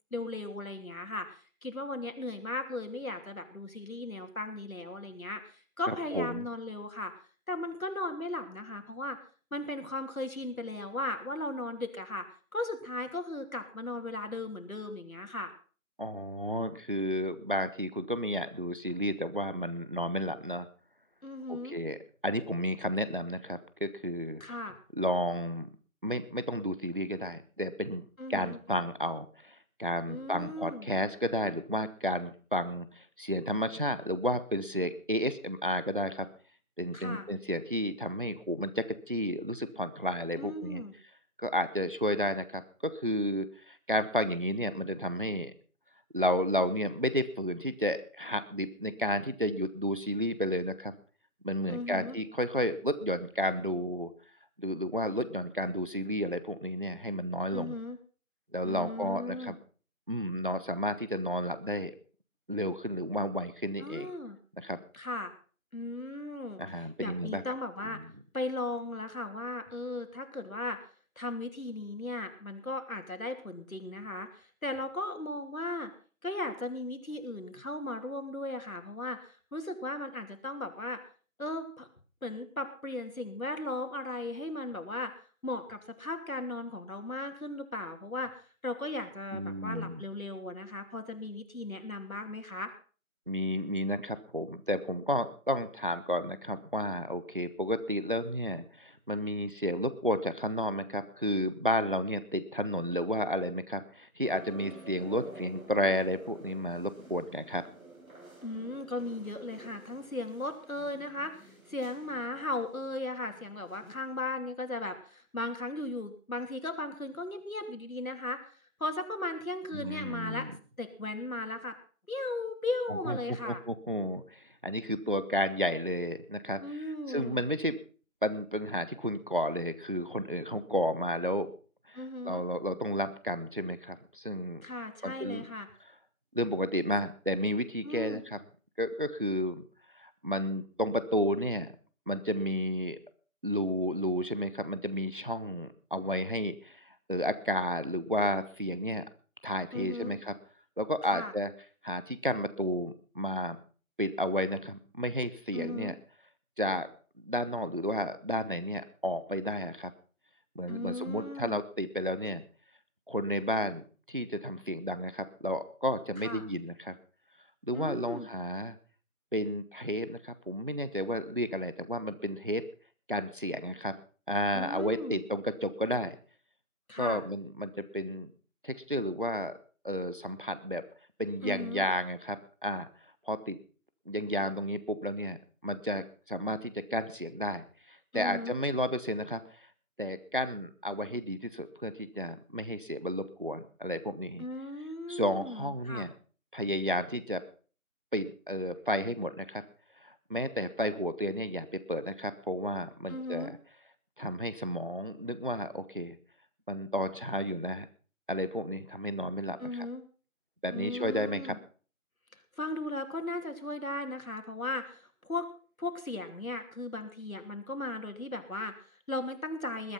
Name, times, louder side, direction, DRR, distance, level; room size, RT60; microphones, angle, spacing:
voice 1, 0.1-7.1 7.5-9.2 9.5-12.3 12.5-15.5 21.2-21.8 24.4-24.8 28.2-28.6 30.1-30.9 36.9-37.3 40.4-40.9 51.7-52.2 57.5-58.0 58.6-59.6 63.8-64.4 64.9-65.3 65.7-68.0 68.3-70.8 71.2-75.9 76.2-81.0 81.4-81.9 82.2-85.1 85.4-88.4 88.6-92.7 108.4-118.4 118.8-120.5 120.8-121.8 122.1-123.6 126.6-127.4 131.9-132.4 134.6-135.7 137.8-138.2 149.7-150.2 151.1-151.3 155.5-156.0 160.7-161.6 166.2-166.4 167.7-168.3 174.5-175.2 176.9-177.2 181.4-181.8 188.1-188.6 194.4-196.1 203.1-203.5 209.6-210.0 210.7-211.6 212.6-215.5 215.8-219.9, left 2 dB, 75° left, 7 dB, 3.1 m, -37 dB
voice 2, 5.9-6.4 16.0-20.7 21.5-22.0 22.2-24.4 25.0-25.7 26.0-36.3 36.8-40.8 41.4-45.5 46.1-50.9 51.4-54.1 54.6-57.8 58.5-59.6 60.1-62.0 62.5-64.1 64.6-64.8 66.6-67.4 67.8-68.1 89.3-90.0 93.3-107.6 119.7-120.5 122.9-126.6 127.1-127.8 128.2-131.5 131.9-134.6 135.0-135.4 136.3-138.4 138.8-139.6 140.0-141.7 142.1-143.0 143.4-146.8 147.1-149.0 149.4-150.3 150.8-151.5 151.8-153.6 154.0-155.9 156.6-156.9 157.2-159.9 160.5-162.4 163.1-166.9 167.6-168.7 169.3-172.6 173.1-173.9 174.3-176.1 177.0-178.3 178.6-179.5 179.8-180.8 181.2-182.9 183.3-183.6 184.1-185.4 185.6-189.4 190.0-194.4 195.1-196.1 196.5-197.4 198.1-199.6 200.0-203.6 204.2-206.2 206.7-207.9 208.3-209.9 210.6-211.6, equal, 40° right, 13 dB, 0.9 m, -32 dB
sound 1, 104.2-114.1 114.4-114.5, right 1 dB, 80° right, 4.6 m, -51 dB
20.5 x 8.9 x 5.7 m, 0.40 s
figure-of-eight pair, 175°, 42 cm